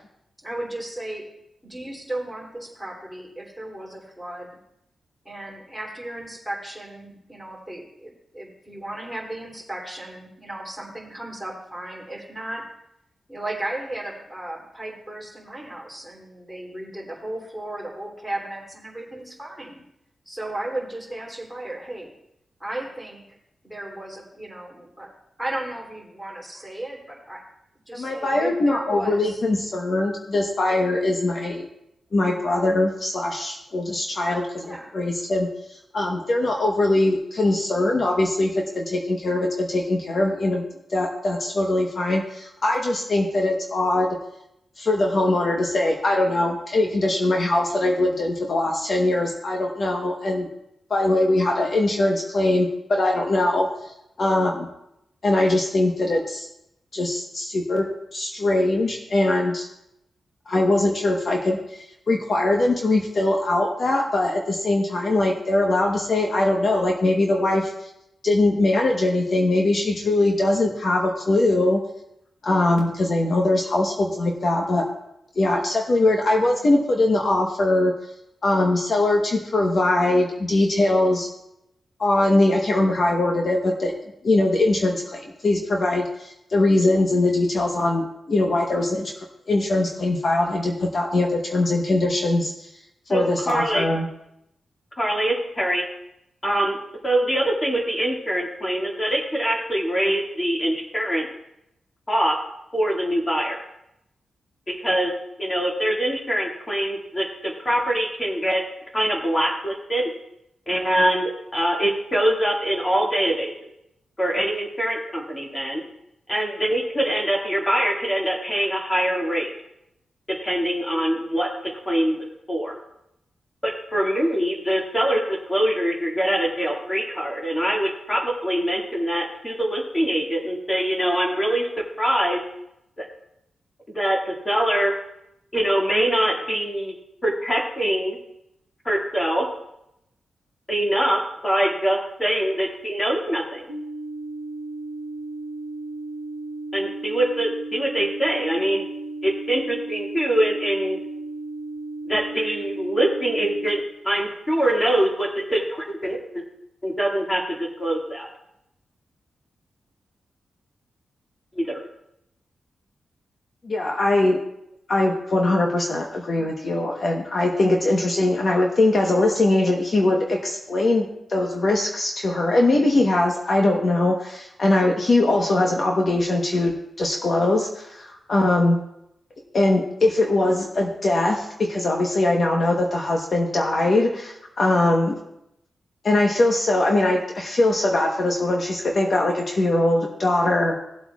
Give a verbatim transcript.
I would just say, do you still want this property if there was a flood? And after your inspection, you know, if they, if, if you want to have the inspection, you know, if something comes up, fine. If not, you know, like I had a uh, pipe burst in my house, and they redid the whole floor, the whole cabinets, and everything's fine. So I would just ask your buyer, hey, I think there was a, you know, I don't know if you'd want to say it, but I just. My buyer's not overly concerned. This buyer is my my brother slash oldest child, because I raised him. Um, they're not overly concerned. Obviously, if it's been taken care of, it's been taken care of. You know, that that's totally fine. I just think that it's odd for the homeowner to say, I don't know, any condition in my house that I've lived in for the last ten years, I don't know. And by the way, we had an insurance claim, but I don't know. Um, and I just think that it's just super strange. And I wasn't sure if I could require them to refill out that, but at the same time, like, they're allowed to say, I don't know, like maybe the wife didn't manage anything. Maybe she truly doesn't have a clue. Um, because I know there's households like that, but yeah, it's definitely weird. I was going to put in the offer, um, seller to provide details on the, I can't remember how I worded it, but the, you know, the insurance claim. Please provide the reasons and the details on, you know, why there was an insurance claim filed. I did put that in the other terms and conditions for so this Carly, offer. Carly, it's Perry. Um, so the other thing with the insurance claim is that it could actually raise the insurance cost for the new buyer, because, you know, if there's insurance claims, the, the property can get kind of blacklisted, and uh, it shows up in all databases for any insurance company then, and then you could end up, your buyer could end up paying a higher rate depending on what the claim was for. But for me, the seller's disclosure is your get out of jail free card. And I would probably mention that to the listing agent and say, you know, I'm really surprised that, that the seller, you know, may not be protecting herself enough by just saying that she knows nothing. And see what the, see what they say. I mean, it's interesting too, in, in that the listing agent, I'm sure, knows what the situation is and doesn't have to disclose that either. Yeah, I I one hundred percent agree with you, and I think it's interesting, and I would think as a listing agent he would explain those risks to her, and maybe he has, I don't know, and I he also has an obligation to disclose. Um, And if it was a death, because obviously I now know that the husband died, um, and I feel so, I mean, I, I feel so bad for this woman. She's, they've got like a two-year-old daughter,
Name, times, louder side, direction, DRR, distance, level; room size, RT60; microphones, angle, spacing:
voice 1, 0.4-1.2 1.6-4.6 5.2-12.6 13.3-19.8 20.3-22.1 22.6-23.4 23.6-25.1 25.4-27.4 27.9-29.4 33.7-33.8 34.5-34.9, right 1 dB, ahead, -2 dB, 3.0 m, -35 dB
voice 2, 28.0-31.7 32.1-35.5 35.9-40.6 40.9-44.2 44.8-50.5 50.9-53.7 54.2-54.7 55.2-56.4 56.9-57.9 58.1-59.7 60.5-61.6 62.1-67.7 68.2-71.8 72.4-74.8 75.4-77.9 78.4-81.3 82.0-83.9 84.2-92.7 93.1-94.1 163.6-164.4 164.9-178.8 179.5-185.2 186.0-190.7, left 2 dB, 45° left, 1 dB, 1.1 m, -21 dB
voice 3, 93.1-93.9 95.0-95.8 96.4-96.8 97.0-101.3 102.1-102.4 102.7-103.6 104.8-105.1 105.4-108.6 108.9-110.1 110.7-113.5 114.2-115.8 116.3-119.5 120.4-121.5 121.9-122.2 122.5-122.7 123.6-131.7 132.0-132.4 133.0-133.1 133.9-134.9 135.5-136.9 137.2-138.2 138.9-139.5 140.7-143.7 146.7-148.8 149.2-151.0 152.0-156.2 156.8-158.3 161.5-161.8, right 1 dB, 20° left, -2 dB, 2.1 m, -23 dB
sound 1, 143.7-153.7, right 2 dB, 90° left, 4.6 m, -34 dB
18.0 x 7.9 x 2.4 m, 0.81 s
wide cardioid pair, 120°, 0 cm